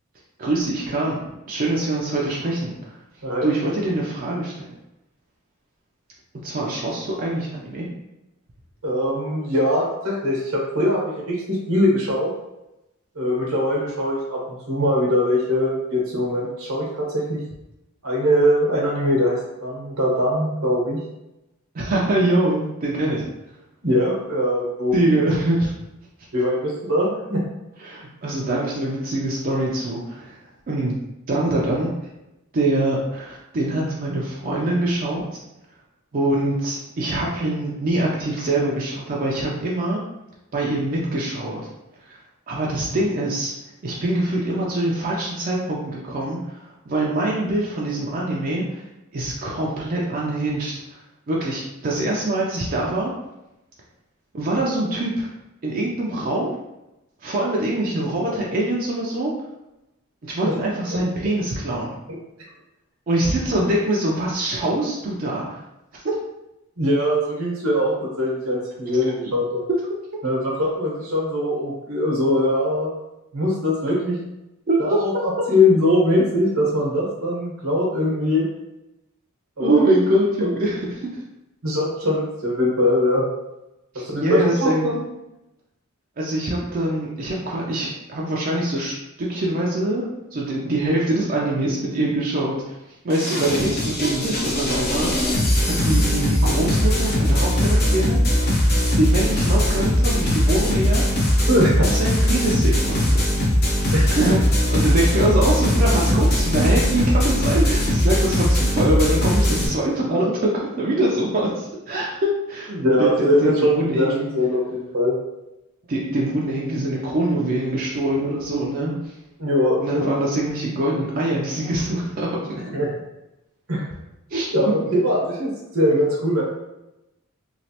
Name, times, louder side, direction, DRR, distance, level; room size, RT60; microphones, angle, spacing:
voice 1, 0.4-1.2 1.5-3.0 3.4-4.7 6.4-7.9 21.7-23.2 24.9-25.7 27.8-30.4 30.7-31.0 31.3-31.9 32.5-35.4 36.1-40.0 40.5-41.6 42.1-42.2 42.5-43.5 43.8-48.9 49.1-51.0 51.3-53.1 54.3-55.3 55.6-56.5 57.2-59.3 60.2-61.9 63.1-65.6 65.9-66.1 74.7-75.3 79.6-81.1 83.9-84.9 86.2-95.1 95.6-98.2 99.0-101.0 101.8-103.2 104.0-104.4 104.7-114.3 115.9-119.2 119.8-122.4 124.3-124.5, right 1 dB, 40° right, -4 dB, 0.4 m, -24 dB
voice 2, 3.2-3.6 8.8-12.3 13.1-14.4 14.7-17.4 18.0-21.0 23.8-25.2 26.3-27.4 60.9-61.0 66.8-69.6 70.2-72.9 73.3-74.2 74.8-78.4 79.6-79.8 81.6-83.2 83.9-85.0 101.5-101.9 103.9-104.4 112.8-115.2 119.4-120.1 122.7-122.9 123.7-123.8 124.5-126.4, left 1 dB, 85° right, -4 dB, 0.9 m, -21 dB
sound 1, 93.1-109.7, equal, 50° left, 0.7 m, -20 dB
3.1 x 2.4 x 2.8 m, 0.92 s
head